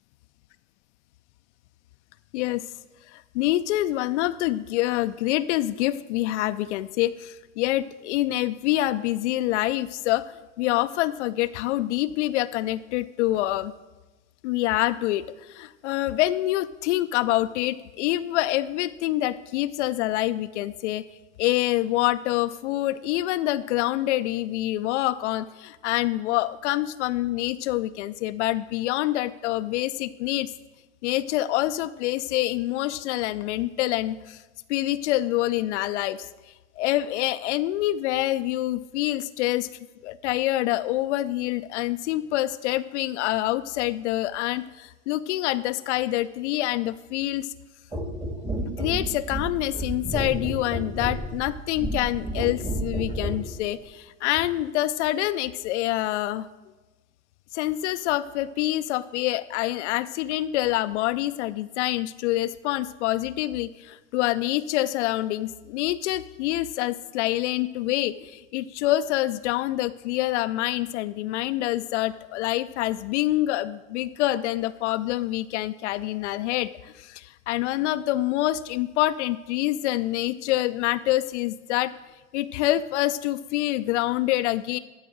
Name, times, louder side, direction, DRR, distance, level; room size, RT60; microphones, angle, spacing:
voice 1, 2.3-2.7 3.1-13.7 14.4-15.2 15.5-21.0 21.4-30.5 31.0-34.4 34.7-36.3 36.8-39.7 40.0-47.5 48.8-56.5 57.5-81.9 82.3-84.8, left 15 dB, 65° left, 11 dB, 0.5 m, -26 dB
sound 1, 47.9-53.5 54.3-54.5, right 1 dB, 15° right, 1.6 m, -31 dB
13.0 x 4.8 x 7.7 m, 1.2 s
hypercardioid pair, 90°, 39 cm